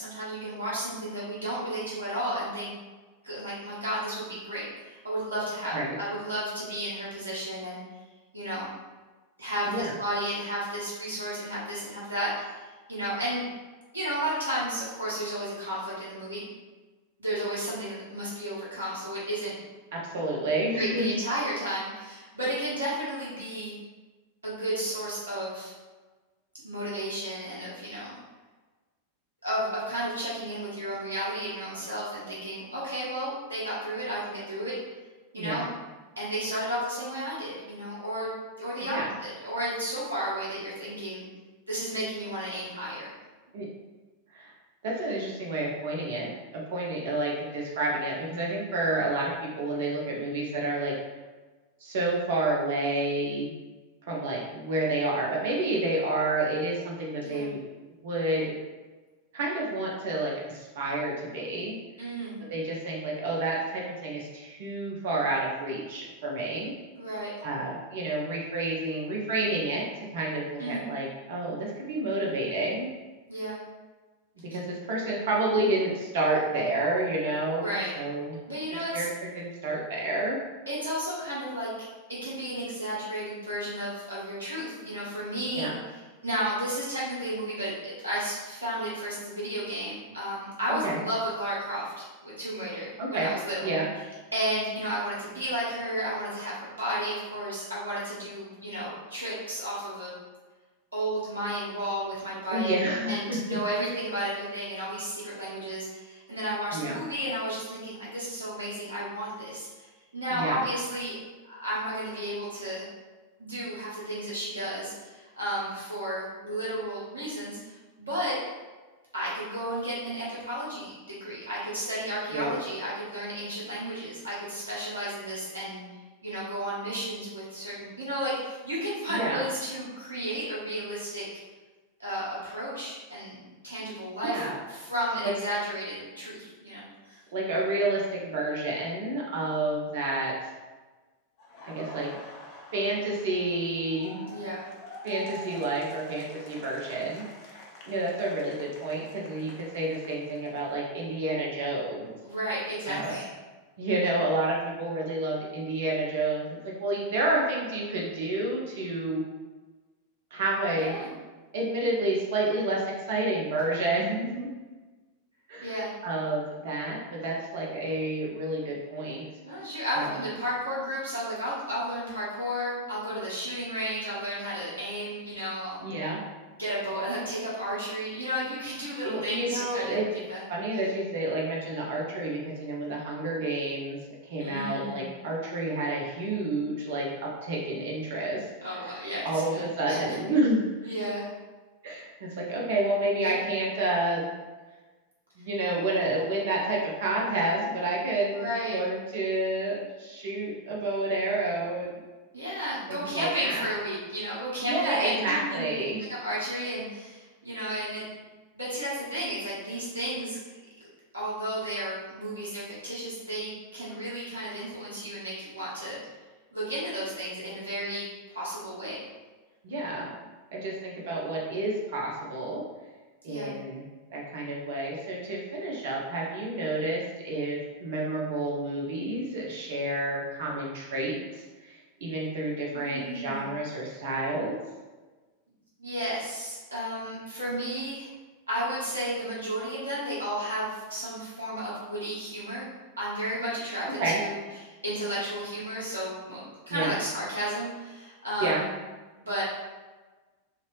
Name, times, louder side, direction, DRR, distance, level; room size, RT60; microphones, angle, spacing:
voice 1, 0.0-2.7 3.2-7.8 8.3-8.7 9.4-13.5 13.9-16.4 17.2-19.5 20.7-23.8 24.4-25.7 26.6-28.2 29.4-34.7 35.3-35.7 36.2-41.2 41.7-43.1 57.2-57.5 62.0-62.4 66.9-67.3 70.6-70.8 73.3-73.6 77.6-77.9 78.5-79.1 80.7-81.7 82.1-93.7 94.3-100.1 100.9-102.7 103.0-109.9 110.1-111.1 111.6-112.8 113.4-118.4 119.1-125.8 126.2-131.2 132.0-133.4 133.6-137.2 144.3-144.6 152.2-153.3 160.8-161.1 165.6-165.9 169.4-175.8 176.6-180.8 184.4-185.0 188.6-190.0 190.8-191.3 193.2-193.3 198.3-198.8 202.3-205.7 206.1-208.0 208.5-210.4 211.1-216.0 216.5-219.0 223.3-223.6 232.7-233.5 235.8-238.1 238.5-242.7 243.0-248.7 249.2-249.4, right 1 dB, 75° right, -7 dB, 1.2 m, -33 dB
voice 2, 19.9-21.1 35.4-35.6 38.9-39.1 43.5-43.6 44.3-44.5 44.8-50.9 51.8-53.5 54.1-57.6 58.0-58.6 59.3-61.7 62.5-66.7 67.4-72.9 74.5-78.4 78.9-80.4 85.5-85.8 90.7-91.0 93.0-93.3 93.6-93.9 102.5-103.6 106.7-107.0 110.3-110.6 122.3-122.6 129.1-129.4 134.2-134.5 135.2-135.3 137.3-140.3 141.6-142.1 142.7-144.2 145.0-147.6 147.8-152.1 152.9-153.1 153.8-159.2 160.3-161.0 161.5-164.5 165.5-169.2 169.9-170.2 175.8-176.2 179.0-180.0 180.5-187.1 187.4-188.5 188.7-189.0 189.2-190.9 191.8-194.4 195.4-202.0 202.9-203.8 204.6-206.0 219.6-220.1 220.5-222.6 223.2-223.8 224.1-234.5 243.8-244.2 246.7-246.9 248.4-248.6, right 2 dB, 55° right, -2 dB, 0.8 m, -29 dB
Laughter, 141.4-151.2 151.5-153.6, equal, 45° left, 0.6 m, -48 dB
2.8 x 2.6 x 3.2 m, 1.3 s
figure-of-eight pair, 90°, 0 cm